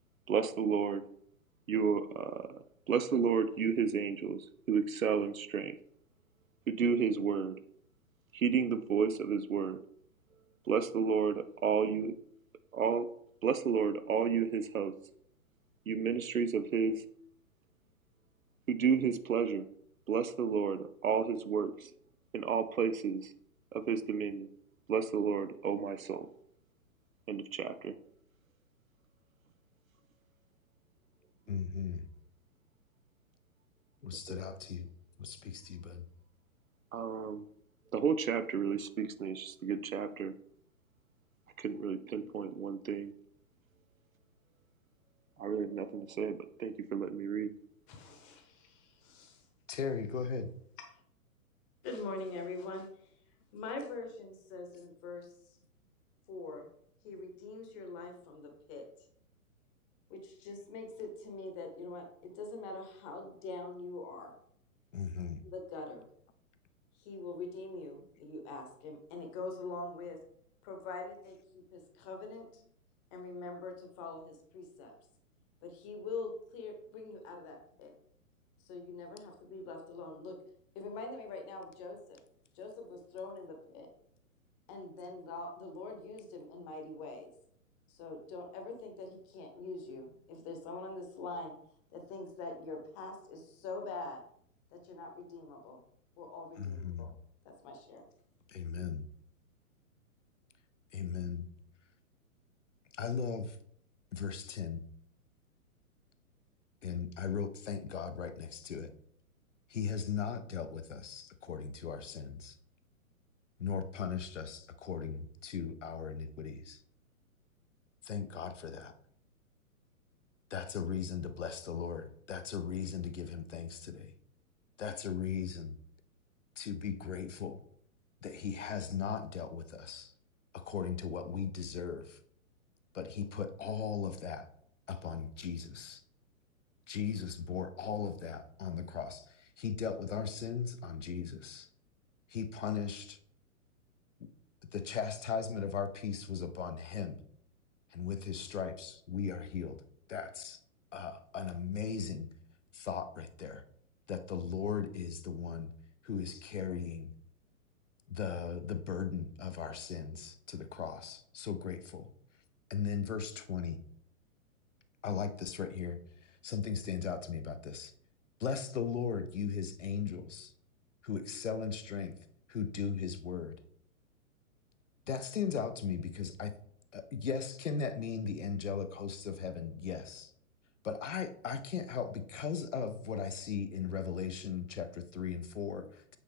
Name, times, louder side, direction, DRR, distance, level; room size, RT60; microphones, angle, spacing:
voice 1, 0.3-1.1 1.7-5.8 6.7-7.6 8.3-9.8 10.7-12.1 12.7-13.1 13.4-14.9 15.9-17.0 18.7-19.7 20.1-21.9 22.3-23.3 23.7-24.5 24.9-26.3 27.3-28.0 31.5-31.6 34.1-34.2 36.9-37.4 37.9-40.4 41.6-43.1 45.4-47.5, right 6 dB, 70° right, 12 dB, 0.7 m, -32 dB
voice 2, 31.5-32.1 34.0-34.9 35.2-36.0 37.0-37.1 49.7-50.5 64.9-65.4 96.6-97.2 98.5-99.0 100.9-101.5 102.9-103.6 104.1-104.8 106.8-108.9 109.7-112.6 113.6-116.8 118.0-118.9 120.5-124.1 124.8-125.7 126.6-127.6 128.2-130.1 130.5-132.2 132.9-134.5 134.9-136.0 136.9-141.7 142.3-143.2 144.7-147.2 147.9-149.8 150.1-150.6 150.9-152.3 152.7-153.6 154.1-155.7 156.0-157.1 158.1-162.1 162.7-163.8 165.0-167.9 168.4-170.5 171.0-172.2 172.5-173.6 175.1-176.5 176.9-180.3 180.8-186.2, left 7 dB, 55° left, 10 dB, 0.7 m, -37 dB
voice 3, 47.9-49.4 50.9-51.0 51.8-53.1 53.5-55.6 56.3-56.6 57.0-58.8 60.1-64.3 65.4-66.1 67.0-70.2 70.6-72.6 73.1-74.9 75.6-77.9 78.6-80.4 80.7-82.2 82.5-83.9 84.7-87.3 87.9-91.5 91.9-94.2 94.7-95.8 96.2-97.1 97.4-98.0, left 3 dB, 20° left, 3 dB, 1.0 m, -44 dB
8.1 x 4.1 x 3.4 m, 0.67 s
figure-of-eight pair, 120°, 43 cm